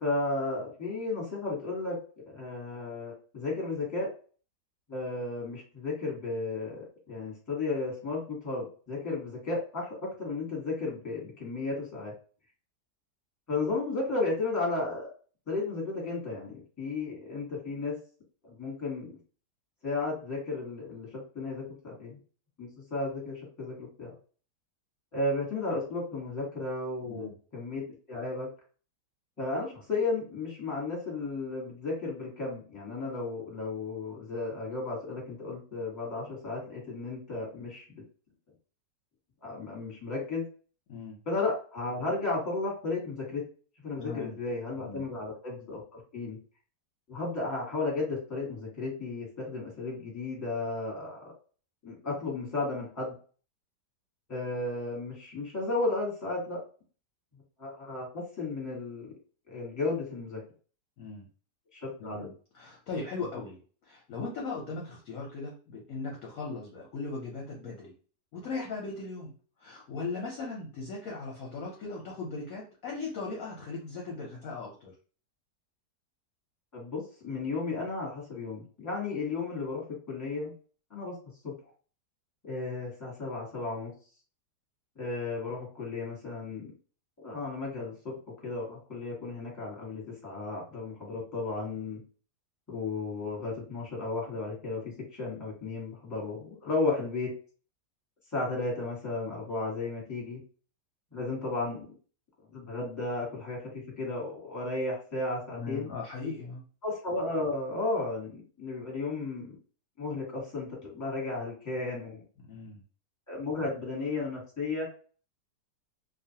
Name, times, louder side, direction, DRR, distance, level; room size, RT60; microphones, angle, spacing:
voice 1, 0.0-2.0 2.3-4.1 4.9-12.1 13.5-15.1 15.5-17.9 18.4-19.1 19.8-22.2 22.6-24.1 25.1-28.5 29.4-38.0 39.4-40.5 41.2-43.4 43.8-46.4 47.1-51.3 51.8-53.1 54.3-56.6 57.6-59.1 59.5-60.4 61.7-62.3 76.7-80.5 80.9-81.1 81.4-81.5 82.4-83.9 84.9-86.7 87.2-88.2 88.4-92.0 92.7-94.8 95.1-97.3 98.3-100.4 101.1-101.8 102.5-105.9 106.8-109.6 110.0-112.2 113.3-114.9, left 3 dB, 10° left, -3 dB, 1.0 m, -34 dB
voice 2, 27.0-27.3 40.9-41.2 44.0-44.4 44.7-45.1 61.0-61.3 62.0-67.9 68.3-69.3 69.6-74.9 105.5-106.6 112.4-112.8, left 3 dB, 65° left, -3 dB, 0.9 m, -38 dB
2.7 x 2.4 x 2.7 m, 0.40 s
omnidirectional pair, 1.8 m